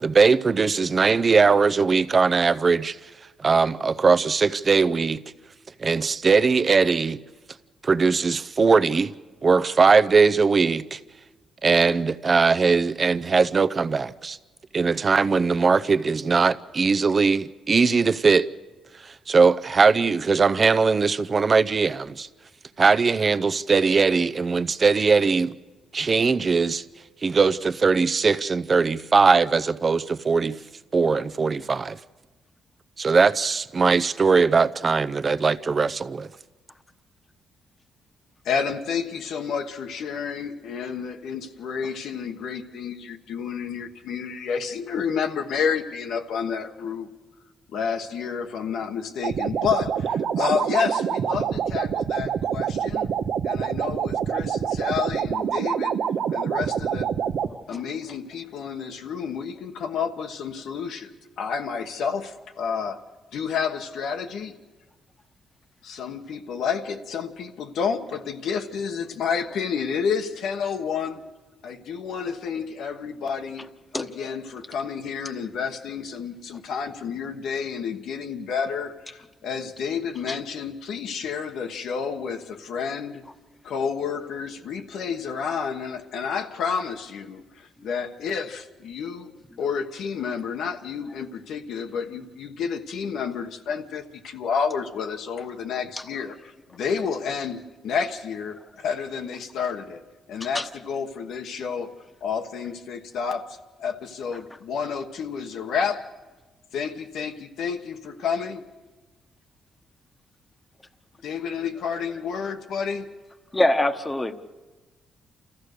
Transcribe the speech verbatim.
The Bay produces ninety hours a week on average um, across a six-day week, and Steady Eddie produces forty, works five days a week, and uh, has and has no comebacks in a time when the market is not easily easy to fit. So how do you, because I'm handling this with one of my G Ms, how do you handle Steady Eddie? And when Steady Eddie changes, he goes to thirty-six and thirty-five as opposed to forty-four and forty-five. So that's my story about time that I'd like to wrestle with. Adam, thank you so much for sharing and the inspiration and great things you're doing in your community. I seem to remember Mary being up on that group last year, if I'm not mistaken. But uh, yes, we'd love to tackle that question. And I know with Chris and Sally and David and the rest of the amazing people in this room, we can come up with some solutions. I myself uh, do have a strategy. Some people like it, some people don't, but the gift is, it's my opinion. It is ten oh one. I do want to thank everybody again for coming here and investing some, some time from your day into getting better. As David mentioned, please share the show with a friend, co-workers. Replays are on, and, and I promise you that if you or a team member, not you in particular, but you, you get a team member to spend fifty-two hours with us over the next year, they will end next year better than they started it. And that's the goal for this show, All Things Fixed Ops. Episode one oh two is a wrap. Thank you, thank you, thank you for coming. David, any parting words, buddy? Yeah, absolutely.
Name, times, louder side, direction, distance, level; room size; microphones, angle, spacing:
voice 1, 0.0-3.0 3.4-5.2 5.8-7.2 7.8-9.1 9.4-11.0 11.6-14.4 14.7-18.5 19.0-22.3 22.8-25.5 25.9-26.8 27.2-30.6 30.9-32.0 33.0-36.3, right 4 dB, 35° right, 0.6 m, -20 dB
voice 2, 38.4-47.1 47.7-53.1 53.4-56.0 56.3-57.1 57.7-63.0 63.3-64.6 65.8-71.2 71.6-83.2 83.6-89.3 89.6-96.4 96.7-100.0 100.3-101.9 102.2-106.1 106.7-108.6 111.2-113.1, left 6 dB, 80° left, 1.2 m, -30 dB
sound 1, 49.2-57.5, right 8 dB, 65° right, 0.8 m, -26 dB
voice 3, 57.4-57.8 73.9-74.4 80.3-80.4 100.5-100.7 113.5-114.3, left 1 dB, 15° left, 1.1 m, -25 dB
29.0 x 14.0 x 6.6 m
cardioid pair, 100°, 0 cm